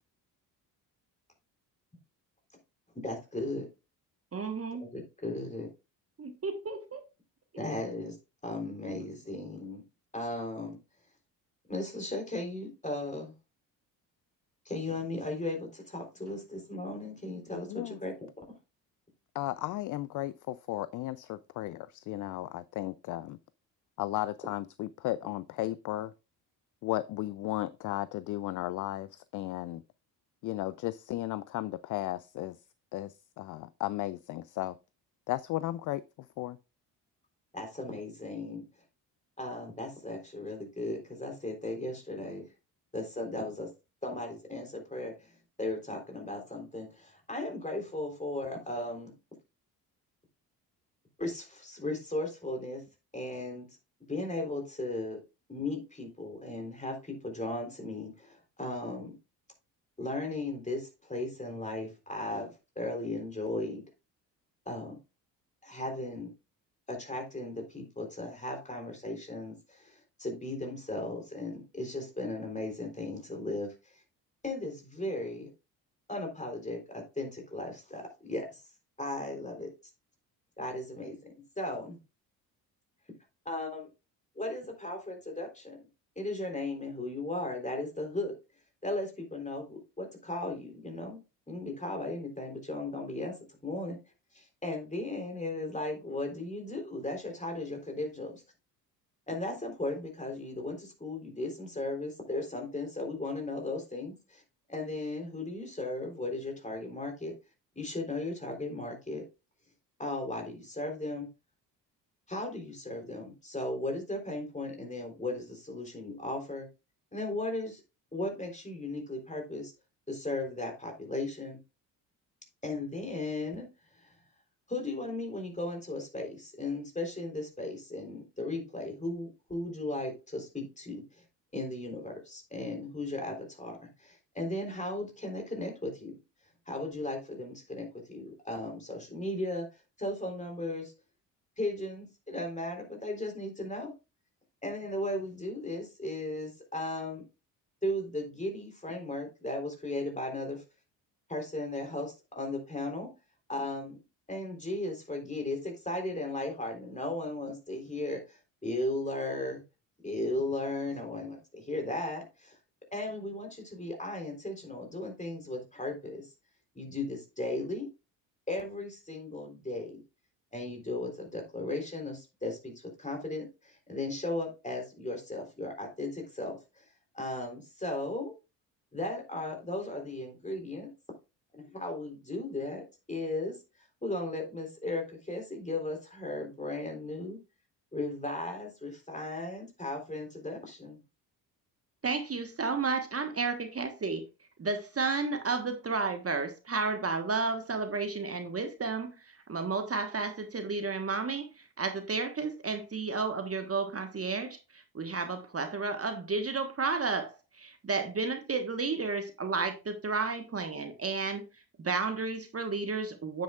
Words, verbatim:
That's good. Mm-hmm. That is good. That is amazing. Um, Miss Lachey, can you uh can you unmute? Are you able to talk to us this morning? Can you tell us what you're Yes. grateful for? Uh, I am grateful for answered prayers. You know, I think um, a lot of times we put on paper what we want God to do in our lives, and you know, just seeing them come to pass is is uh, amazing. So that's what I'm grateful for. That's amazing. Um, that's actually really good because I said that yesterday. That some that was a somebody's answered prayer. They were talking about something. I am grateful for um, res- resourcefulness and being able to meet people and have people drawn to me. Um, learning this place in life, I've thoroughly enjoyed um, having attracting the people to have conversations, to be themselves, and it's just been an amazing thing to live in this very unapologetic, authentic lifestyle. Yes, I love it. God is amazing. So, um, what is a powerful introduction? It is your name and who you are. That is the hook. That lets people know who, what to call you. You know, you can be called by anything, but you don't gonna be answered to one. And then it is like, what do you do? That's your titles, your credentials. And that's important because you either went to school, you did some service, there's something, so we want to know those things. And then who do you serve? What is your target market? You should know your target market. Uh, why do you serve them? How do you serve them? So what is their pain point? And then what is the solution you offer? And then what is what makes you uniquely purposed to serve that population? And then who do you want to meet when you go into a space, and especially in this space and the replay? Who who would you like to speak to in the universe, and who's your avatar? And then how can they connect with you? How would you like for them to connect with you? Um, social media, telephone numbers, pigeons, it doesn't matter, but they just need to know. And then the way we do this is um, through the Giddy framework that was created by another person that hosts on the panel. Um, and G is for Giddy. It's excited and lighthearted. No one wants to hear Bueller, Bueller. No one wants to hear that. And we want you to be I intentional, doing things with purpose. You do this daily, every single day. And you do it with a declaration of, that speaks with confidence, and then show up as yourself, your authentic self. Um, so that are those are the ingredients. And how we do that is we're going to let Miss Erica Kessie give us her brand new, revised, refined, powerful introduction. Thank you so much. I'm Erica Kessie, the son of the Thriveverse, powered by love, celebration, and wisdom. I'm a multifaceted leader and mommy. As a therapist and C E O of Your Goal Concierge, we have a plethora of digital products that benefit leaders like the Thrive Plan and Boundaries for Leaders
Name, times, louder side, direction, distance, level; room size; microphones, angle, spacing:
voice 1, 3.0-3.7 4.8-5.7 7.6-8.2 8.4-9.8 10.1-10.8 11.7-13.3 14.7-18.5 37.5-38.7 39.4-42.5 42.9-43.7 44.0-49.1 51.2-52.8 53.1-53.7 54.1-55.2 55.5-59.1 60.0-62.5 62.8-63.8 64.7-65.0 65.6-66.3 66.9-73.9 74.4-75.5 76.1-78.6 79.0-79.7 80.6-82.0 83.5-83.9 84.4-85.8 86.2-88.3 88.8-91.2 91.5-93.3 93.6-94.0 94.3-98.4 99.3-104.4 104.7-107.3 107.8-109.2 110.0-111.3 112.3-116.7 117.1-117.8 118.1-119.7 120.1-121.6 122.6-123.7 123.9-124.2 124.7-131.2 131.5-136.2 136.7-140.9 141.6-143.9 144.6-147.2 147.8-150.6 151.3-153.1 153.5-154.0 154.3-159.6 160.0-162.6 162.9-166.3 166.8-167.9 168.5-170.0 170.5-176.9 177.1-178.3 178.9-180.9 181.5-183.6 184.0-187.4 187.9-191.0, left 2 dB, 15° left, 3.7 m, -36 dB
voice 2, 4.3-4.8 6.2-7.0 192.0-194.3 194.6-213.4, right 4 dB, 30° right, 1.4 m, -32 dB
voice 3, 19.4-23.4 24.0-26.1 26.8-29.8 30.4-32.6 32.9-34.7 35.3-36.0 36.4-36.6, left 16 dB, 40° left, 0.4 m, -35 dB
9.1 x 8.6 x 2.4 m
hypercardioid pair, 50°, 49 cm